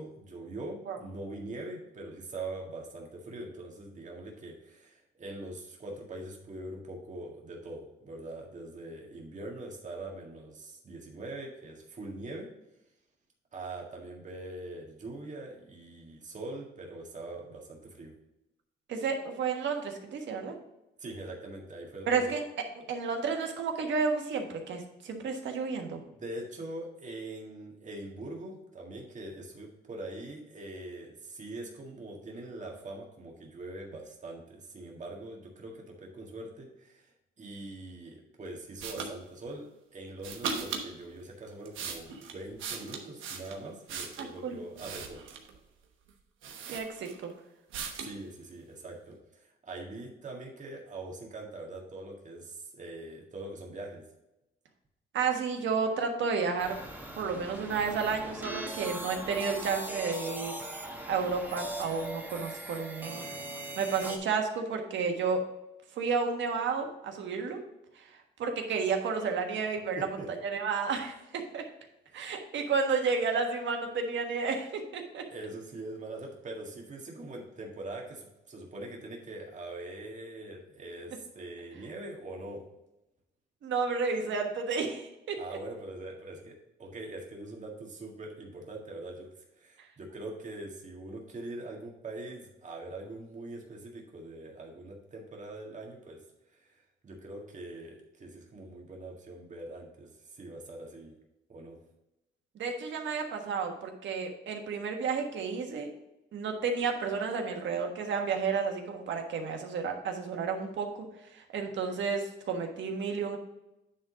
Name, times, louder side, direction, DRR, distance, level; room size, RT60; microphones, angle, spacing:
voice 1, 0.0-12.5 13.5-18.2 21.0-22.3 26.1-37.1 37.4-45.2 48.0-54.0 70.0-70.3 72.1-72.2 75.3-82.6 85.4-89.3 89.6-96.2 96.5-101.1 101.5-101.8, right 2 dB, 40° right, -1 dB, 1.8 m, -43 dB
voice 2, 18.9-20.5 22.1-22.4 22.9-26.0 44.2-44.6 46.7-47.3 55.1-56.8 57.1-60.6 61.1-63.2 63.8-65.4 66.0-67.6 68.0-68.1 68.4-70.1 70.4-71.6 72.1-75.2 83.6-85.6 102.5-105.9 106.3-111.0 111.3-113.4, right 5 dB, 70° right, 3 dB, 1.4 m, -31 dB
sound 1, 38.8-39.1 40.2-40.9 41.5-44.3 44.8-45.6 46.1-46.2 46.4-47.3 47.7-48.1, right 6 dB, 85° right, 1.1 m, -38 dB
sound 2, 56.6-64.2, right 1 dB, 10° right, 1.4 m, -40 dB
9.4 x 3.8 x 5.0 m, 0.92 s
cardioid pair, 90°, 20 cm